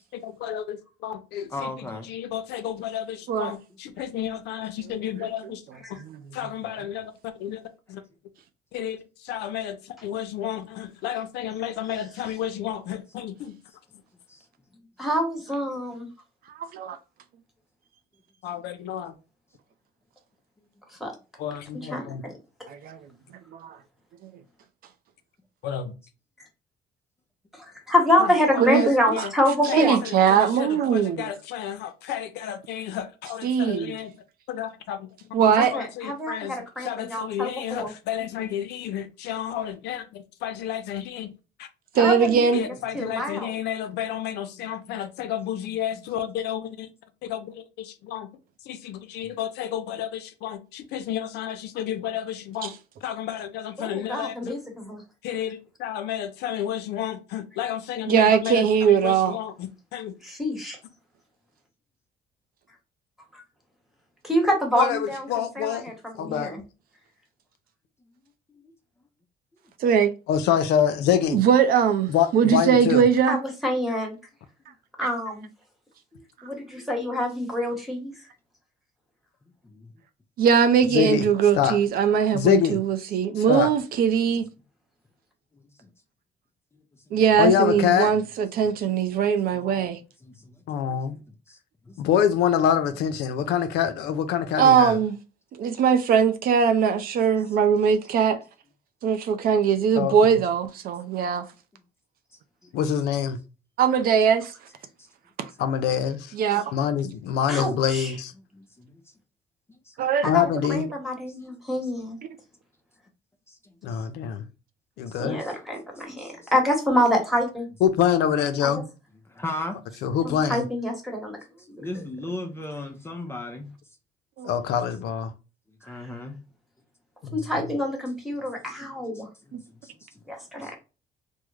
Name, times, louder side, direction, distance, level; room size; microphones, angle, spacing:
voice 1, 0.1-1.7 2.1-5.6 5.9-6.0 6.3-7.6 7.9-8.0 8.7-9.8 10.0-13.5 18.4-19.1 21.4-22.2 25.6-25.9 28.2-29.3 29.7-34.1 34.5-35.1 35.5-36.6 36.8-41.3 41.6-41.7 41.9-42.1 42.5-46.9 47.2-48.3 48.7-52.7 53.0-54.5 55.2-60.1 64.8-65.9 66.1-66.5 70.3-71.4 72.1-73.0 80.9-81.3 81.5-81.8 82.3-82.8 83.4-83.7 87.4-88.1 90.7-91.2 92.0-95.0 100.0-100.4 102.7-103.4 105.6-106.3 106.7-108.3 110.2-110.9 113.8-114.4 115.0-115.4 117.8-118.8 120.0-120.6 124.4-125.3 127.2-127.4, left 9 dB, 80° left, 0.5 m, -28 dB
voice 2, 1.5-2.1 14.3-14.4 38.5-38.6 44.4-45.7 68.5-68.7 76.1-76.9 79.6-79.9 83.2-83.3 85.6-85.9 87.1-87.2 88.9-89.9 90.2-91.2 91.5-91.6 91.9-92.0 105.0-105.1 108.5-109.0 109.7-109.9 113.5-114.1 115.1-115.5 116.2-116.5 119.3-119.8 121.8-123.7 125.9-126.4 129.5-129.9 130.6-130.8, left 2 dB, 15° left, 0.5 m, -39 dB
voice 3, 15.0-16.1 21.0-21.1 21.7-22.3 27.5-30.0 35.6-37.9 42.0-42.5 42.9-43.6 53.8-55.0 60.2-60.8 63.3-63.4 64.2-65.3 65.5-66.6 73.3-74.2 75.0-75.5 76.4-78.1 107.5-108.1 110.2-110.4 110.7-112.2 115.2-117.7 118.6-118.7 120.2-121.4 121.7-121.8 125.8-125.9 127.3-129.3 130.3-130.7, left 1 dB, ahead, 1.2 m, -26 dB
voice 4, 16.5-17.0 22.7-23.0 23.6-23.8 28.6-28.9 29.8-31.3 33.4-34.0 35.3-35.7 41.9-42.6 52.6-52.7 58.1-59.4 69.8-70.1 71.3-73.4 80.4-84.5 87.1-90.0 94.6-95.2 95.6-98.4 99.0-101.5 103.8-104.5 106.3-106.6 110.0-110.2 124.4-124.5, right 7 dB, 60° right, 0.5 m, -21 dB
3.5 x 2.1 x 3.1 m
cardioid pair, 110°, 17 cm